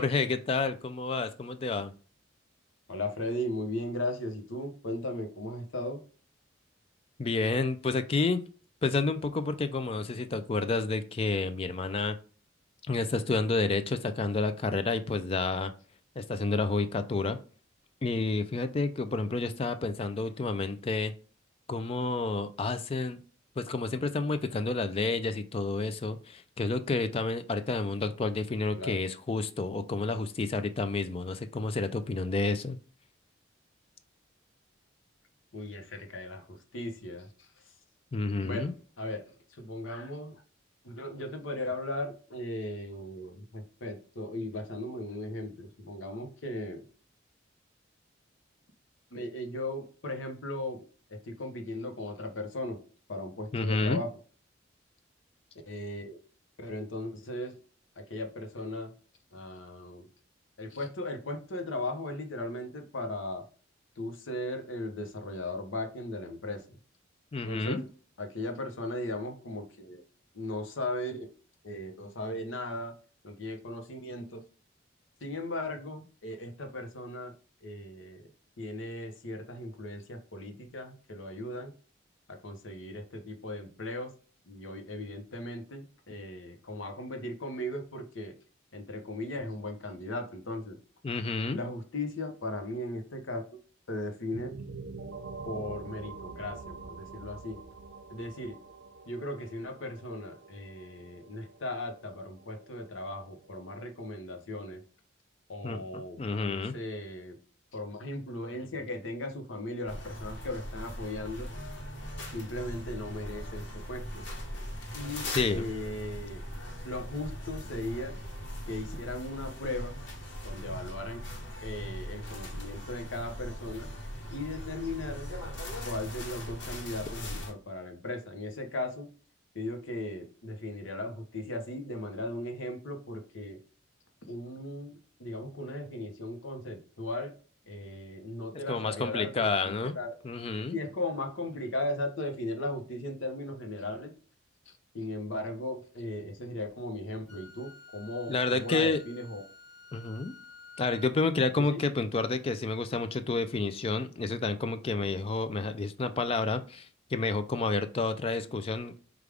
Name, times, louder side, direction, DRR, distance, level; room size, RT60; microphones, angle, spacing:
voice 1, 0.0-1.9 7.2-8.4 8.8-12.2 12.9-15.7 16.2-17.4 18.0-21.1 21.7-23.2 23.6-32.8 38.1-38.7 53.5-54.0 67.3-67.8 91.0-91.6 105.6-106.7 115.3-115.7 138.7-139.9 140.2-140.8 148.3-149.0 149.9-150.3 150.8-159.0, left 3 dB, 30° left, 11 dB, 0.3 m, -30 dB
voice 2, 2.9-6.0 28.8-29.0 35.5-37.5 38.4-40.4 40.8-46.9 49.1-50.8 51.1-52.8 53.1-54.1 55.7-56.2 56.6-57.6 58.0-58.9 59.3-60.1 60.6-63.4 64.0-66.8 67.4-67.9 68.2-70.0 70.3-71.3 71.6-72.9 73.2-74.4 75.2-77.3 77.6-78.3 78.6-81.7 82.3-84.1 84.5-88.3 88.7-90.8 91.5-93.4 93.9-94.5 95.4-97.6 98.1-98.6 99.1-104.8 105.5-107.4 107.7-111.5 112.3-114.3 114.9-116.4 116.8-118.2 118.7-120.0 120.4-121.2 121.6-123.9 124.3-125.4 125.8-129.1 129.5-133.6 134.3-137.3 137.7-140.1 140.7-144.1 144.7-149.4 151.6-151.8, left 1 dB, 85° left, 5 dB, 0.8 m, -37 dB
sound 1, 94.3-103.9, right 4 dB, 70° right, 0.6 m, -46 dB
sound 2, 109.9-127.5, equal, 70° left, 1.1 m, -40 dB
Wind instrument woodwind instrument, 147.3-151.1, left 3 dB, 10° left, 0.9 m, -51 dB
4.9 x 2.4 x 3.3 m, 0.39 s
head